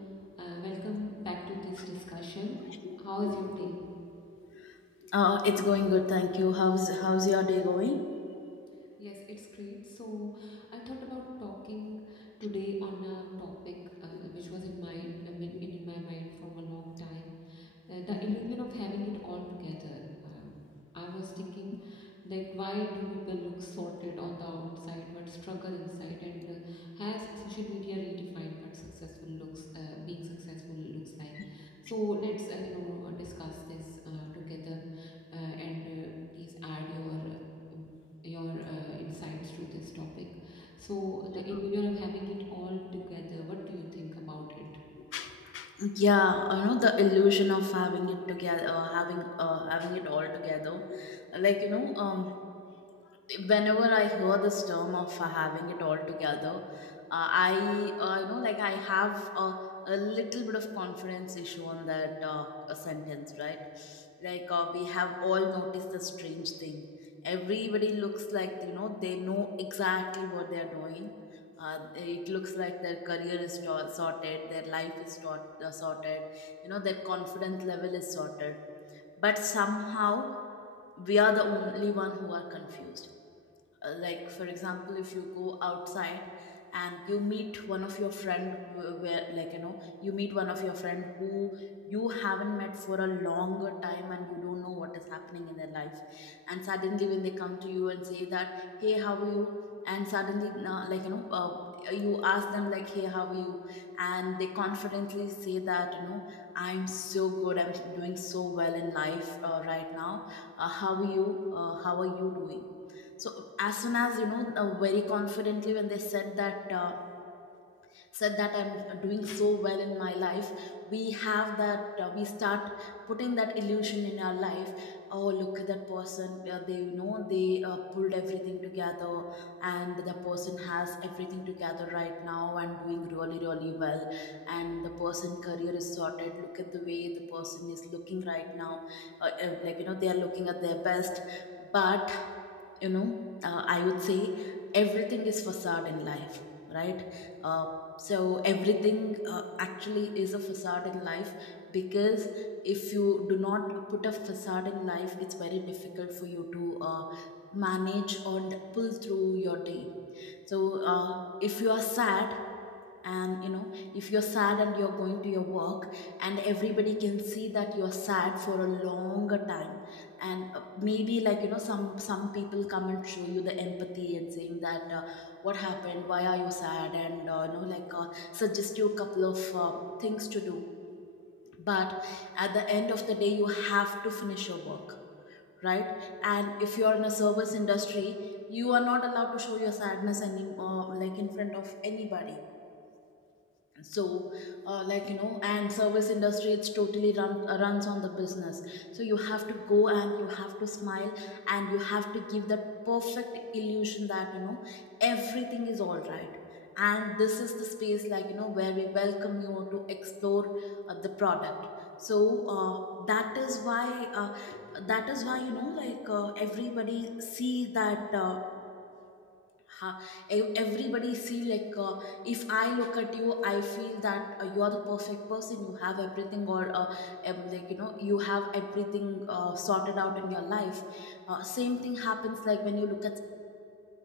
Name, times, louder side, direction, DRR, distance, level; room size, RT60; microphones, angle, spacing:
voice 1, 0.4-2.6 3.0-3.8 9.0-13.7 14.0-20.0 20.2-20.6 20.9-37.4 37.7-37.9 38.2-44.5 187.4-187.6, left 1 dB, 25° left, 0 dB, 0.6 m, -40 dB
voice 2, 2.6-3.7 4.5-4.7 5.0-8.1 14.1-14.2 15.0-15.1 18.1-18.4 31.3-31.4 45.1-52.3 53.3-66.8 67.2-71.1 71.6-78.6 79.2-80.4 81.0-83.1 83.8-86.3 86.7-99.6 99.8-112.6 113.2-117.0 118.1-142.3 142.8-146.4 146.7-159.9 160.2-162.4 163.0-180.7 181.5-184.8 185.6-192.4 193.8-206.3 206.8-211.6 212.0-218.5 219.7-233.2, left 5 dB, 75° left, 9 dB, 0.4 m, -31 dB
9.1 x 3.3 x 5.1 m, 2.7 s
head